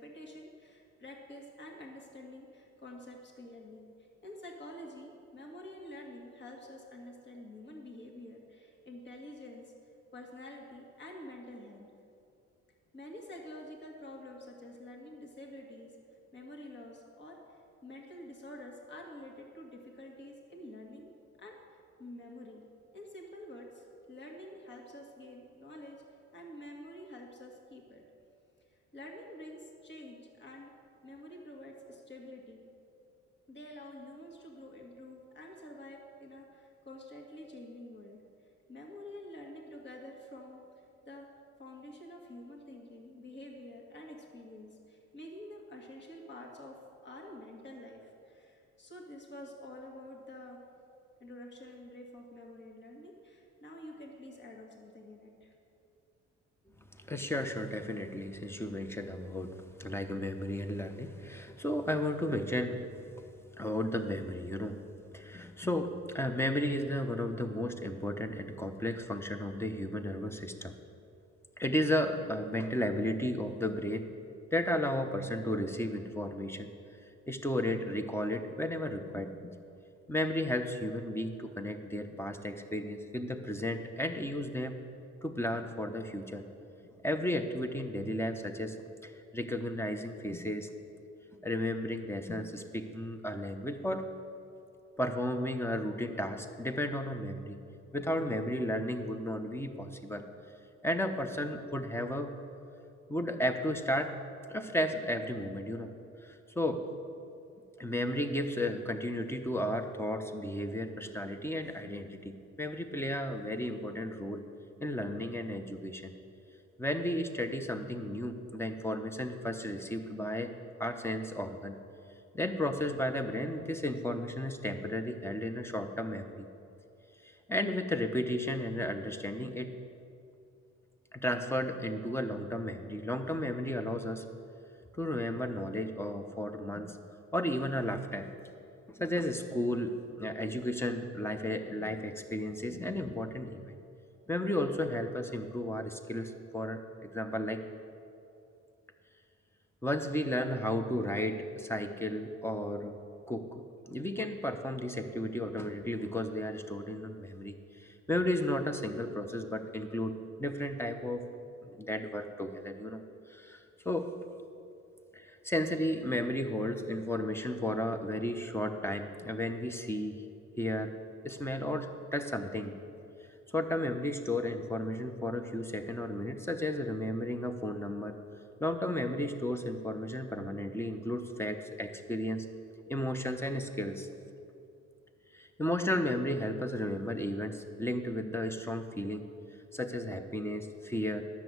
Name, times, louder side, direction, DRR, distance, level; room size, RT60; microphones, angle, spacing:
voice 1, 0.0-9.7 10.1-11.9 12.9-15.9 16.3-21.1 21.4-22.6 22.9-26.0 26.3-28.0 28.7-30.7 31.0-32.7 33.5-38.2 38.7-41.3 41.6-50.6 51.2-55.5, left 1 dB, 35° left, 0 dB, 2.0 m, -48 dB
voice 2, 57.1-62.8 63.2-63.3 63.6-64.8 65.1-70.7 71.6-74.1 74.5-76.7 77.3-79.5 80.1-84.7 85.2-86.4 86.9-90.7 91.4-94.1 95.0-97.6 97.9-100.2 100.8-102.3 103.1-104.2 104.5-105.9 106.2-106.8 107.8-114.4 114.8-116.1 116.8-120.5 120.8-121.8 122.3-126.5 127.2-129.7 131.1-134.2 134.9-137.0 137.3-138.3 139.0-143.7 144.3-147.6 149.8-152.9 153.3-161.2 161.6-163.0 163.3-164.1 165.1-170.2 170.6-171.0 171.2-172.8 173.5-178.2 178.6-182.5 182.9-184.1 185.3-189.3 189.7-191.2, left 1 dB, 10° left, 7 dB, 0.9 m, -34 dB
10.5 x 7.1 x 7.9 m, 2.6 s
cardioid pair, 90°, 30 cm